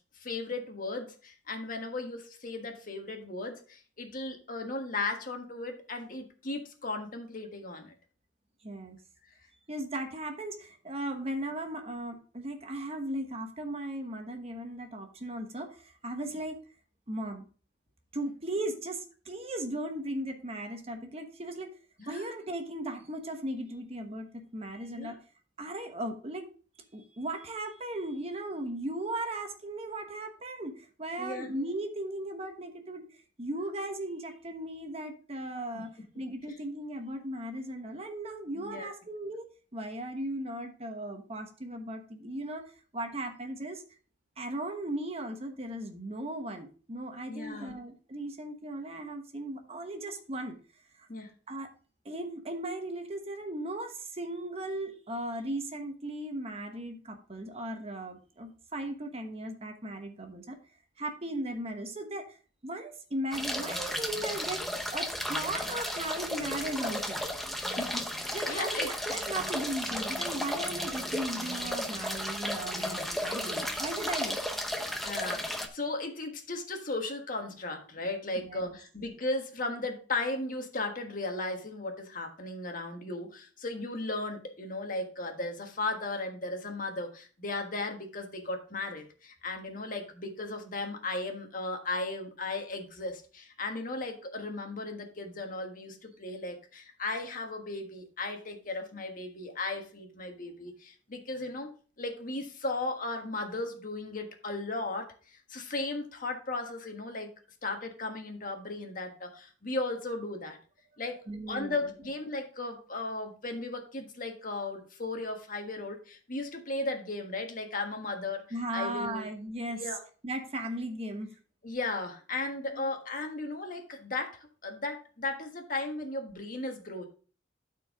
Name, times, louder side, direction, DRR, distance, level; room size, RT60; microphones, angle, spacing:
voice 1, 0.1-7.9 22.0-22.3 24.9-25.1 31.2-31.5 38.5-38.9 47.3-47.7 51.1-51.3 67.8-68.9 75.0-107.3 107.6-110.6 111.0-118.4 118.7-119.3 119.7-120.0 121.6-127.0, left 2 dB, 45° left, 4 dB, 1.5 m, -36 dB
voice 2, 8.6-9.0 9.7-16.6 17.1-17.5 18.1-21.7 22.1-25.2 25.6-26.5 26.9-33.1 33.4-42.6 42.9-43.8 44.4-50.6 51.0-51.1 51.5-51.7 52.0-60.6 61.0-62.4 62.6-64.6 64.9-67.2 68.3-74.7 78.3-78.8 111.3-111.9 118.5-119.8 120.2-121.3 122.7-122.9, right 1 dB, 35° right, 5 dB, 1.1 m, -37 dB
sound 1, 63.3-75.7, equal, ahead, 0.8 m, -34 dB
12.5 x 4.7 x 3.6 m, 0.38 s
head